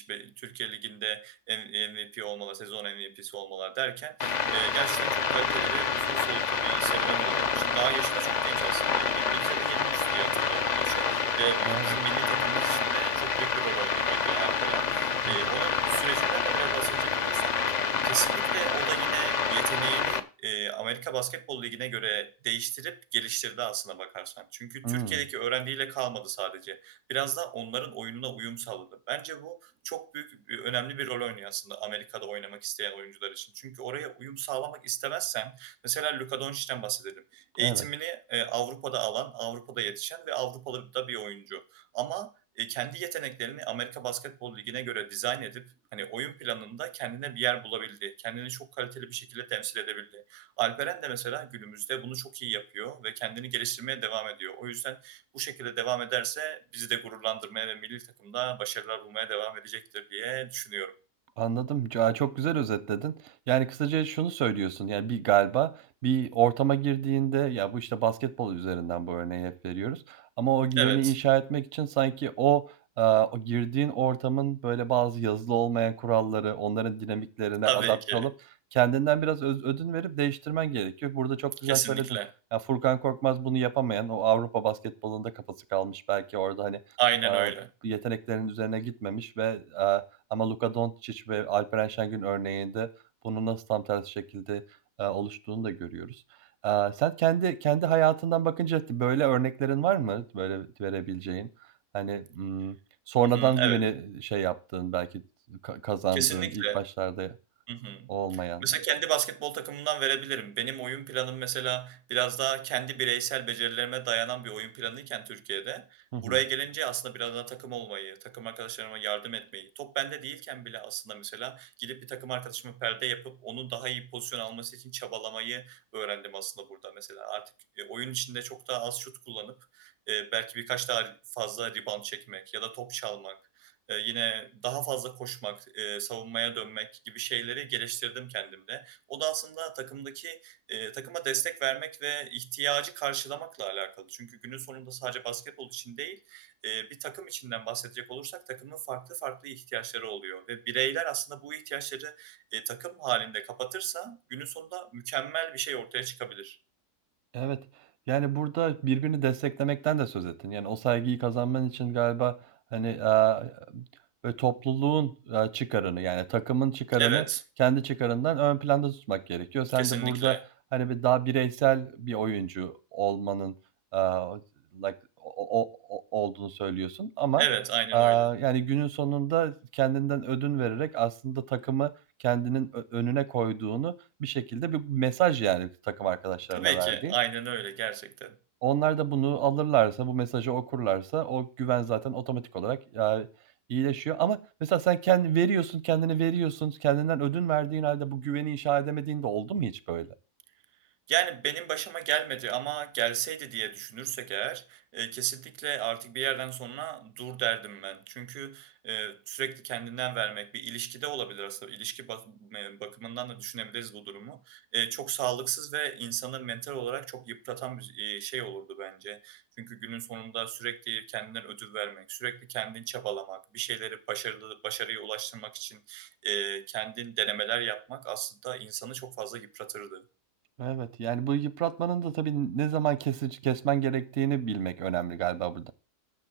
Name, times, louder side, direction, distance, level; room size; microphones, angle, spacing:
voice 1, 0.0-17.6 18.0-45.6 45.9-60.9 70.8-71.1 77.6-78.3 81.6-82.3 87.0-87.7 103.3-103.8 106.1-106.8 107.7-127.5 127.8-156.6 167.0-167.4 169.7-170.4 177.4-178.3 186.5-188.4 201.1-230.0, right 13 dB, 80° right, 1.2 m, -33 dB
sound 1, 4.2-20.2, left 6 dB, 75° left, 0.4 m, -27 dB
voice 2, 24.8-25.2 37.6-37.8 61.4-78.3 78.7-82.1 82.5-85.4 85.7-86.8 87.2-87.5 87.8-90.1 90.3-92.9 93.2-94.6 95.0-96.2 96.6-101.5 101.9-102.8 103.1-104.0 104.2-105.2 105.5-107.3 108.1-108.6 116.1-116.4 157.3-157.6 158.1-162.4 162.7-163.9 164.2-167.2 167.6-170.4 170.7-173.6 173.9-174.4 174.7-174.9 175.2-177.4 177.9-181.9 182.2-183.9 184.2-187.1 188.6-193.3 193.7-200.1 230.6-235.7, right 11 dB, 65° right, 0.7 m, -28 dB
6.9 x 6.4 x 7.5 m
omnidirectional pair, 1.7 m